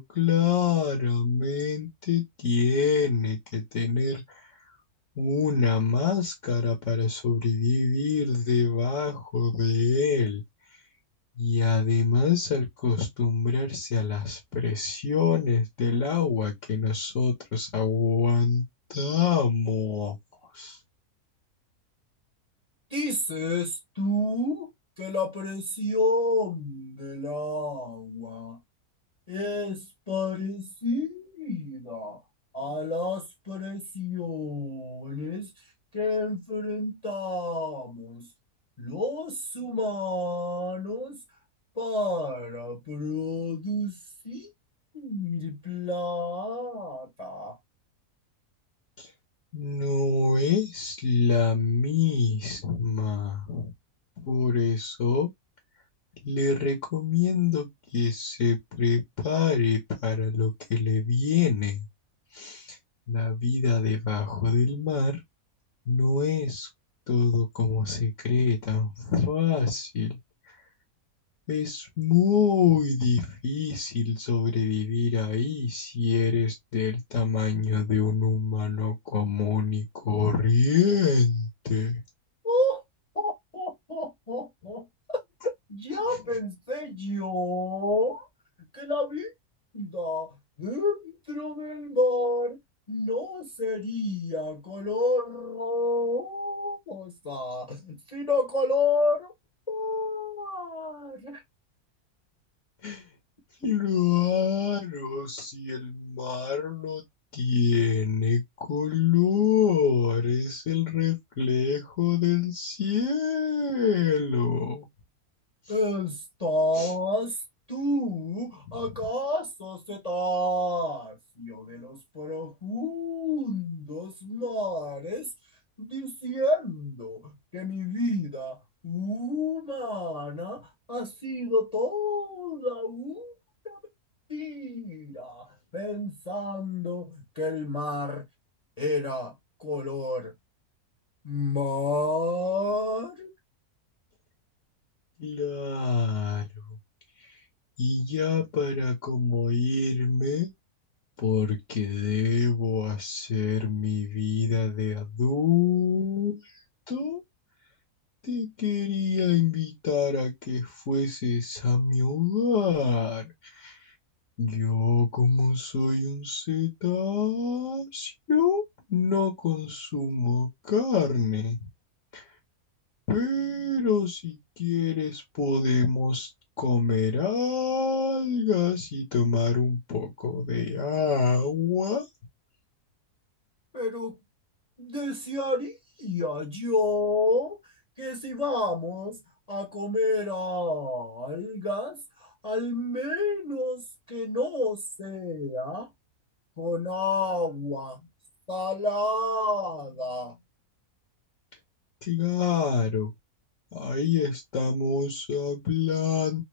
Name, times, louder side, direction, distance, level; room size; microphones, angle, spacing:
voice 1, 0.0-4.5 5.2-10.4 11.4-18.6 18.9-20.2 20.5-20.8 49.0-49.1 49.5-53.7 54.2-55.3 56.2-61.9 62.3-62.8 63.1-65.2 65.9-66.7 67.1-70.2 71.5-82.0 102.8-103.0 103.6-107.0 107.3-114.8 116.7-116.9 145.2-146.8 147.8-150.5 151.2-156.5 156.9-157.2 158.2-163.8 164.4-171.6 172.1-172.2 173.1-176.3 176.6-182.1 202.0-203.1 203.7-206.4, left 5 dB, 60° left, 1.2 m, -26 dB
voice 2, 22.9-24.7 25.0-28.6 29.3-32.2 32.5-35.5 35.9-38.3 38.8-41.2 41.8-44.0 44.2-44.5 44.9-47.6 82.4-82.8 83.1-85.2 85.7-88.3 88.7-89.3 89.7-90.3 90.6-92.6 92.9-99.3 99.7-101.4 115.7-117.4 117.7-125.3 125.8-128.6 128.8-133.4 133.6-133.8 134.3-138.2 138.8-139.3 139.6-140.3 141.2-143.3 183.7-184.2 184.8-187.6 188.0-189.2 189.5-193.8 194.1-195.9 196.6-198.1 198.5-200.4, left 2 dB, 30° left, 0.9 m, -30 dB
4.2 x 2.2 x 3.0 m
omnidirectional pair, 1.6 m